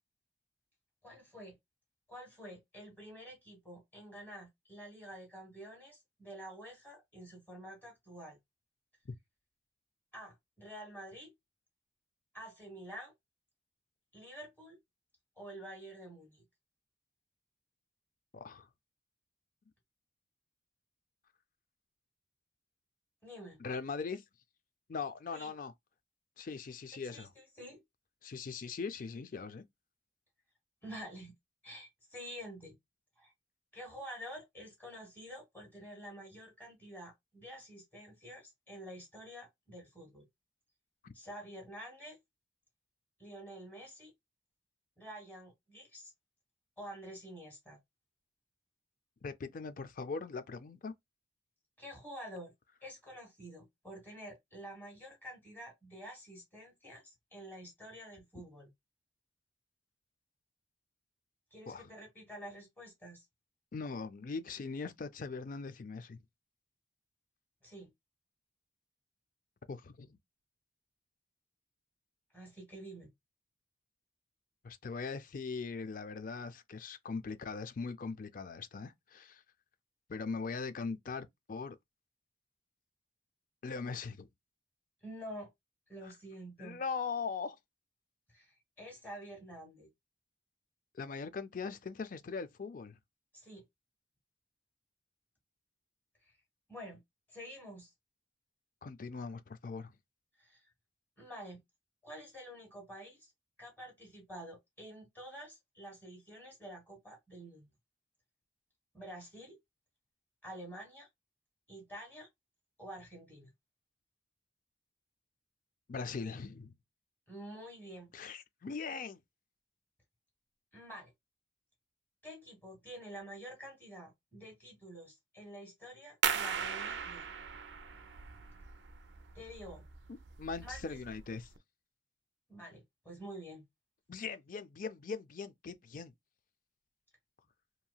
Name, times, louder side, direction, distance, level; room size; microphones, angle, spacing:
voice 1, 1.0-1.6 2.1-8.4 10.1-11.3 12.3-13.1 14.1-14.8 15.4-16.4 23.2-23.6 25.3-25.5 26.9-27.8 30.8-31.3 31.6-32.8 33.2-33.3 33.7-40.2 41.1-42.2 43.2-44.1 45.0-46.1 46.8-47.8 51.8-52.5 52.8-58.7 61.5-63.2 67.6-67.9 72.3-73.1 85.0-85.5 85.9-86.8 88.3-89.9 93.3-93.6 96.7-97.0 97.3-97.9 100.4-100.6 101.2-101.6 102.0-103.3 103.6-107.7 108.9-109.6 110.4-111.1 111.7-112.3 112.8-113.5 117.3-118.1 120.7-121.1 122.2-127.3 129.3-129.8 130.6-131.0 132.5-133.6, equal, 10° left, 1.4 m, -49 dB
voice 2, 18.3-18.7 23.6-24.2 24.9-25.7 26.4-27.3 28.2-29.6 41.0-41.1 49.2-50.9 61.7-61.9 63.7-66.2 69.7-70.2 74.6-79.4 80.1-81.8 83.6-84.3 86.0-86.1 86.6-87.6 90.9-93.0 98.8-99.9 115.9-116.8 118.1-119.2 130.1-131.5 134.1-136.1, left 4 dB, 50° left, 0.4 m, -40 dB
sound 1, 126.2-131.6, right 7 dB, 70° right, 0.5 m, -38 dB
3.0 x 2.8 x 2.3 m
head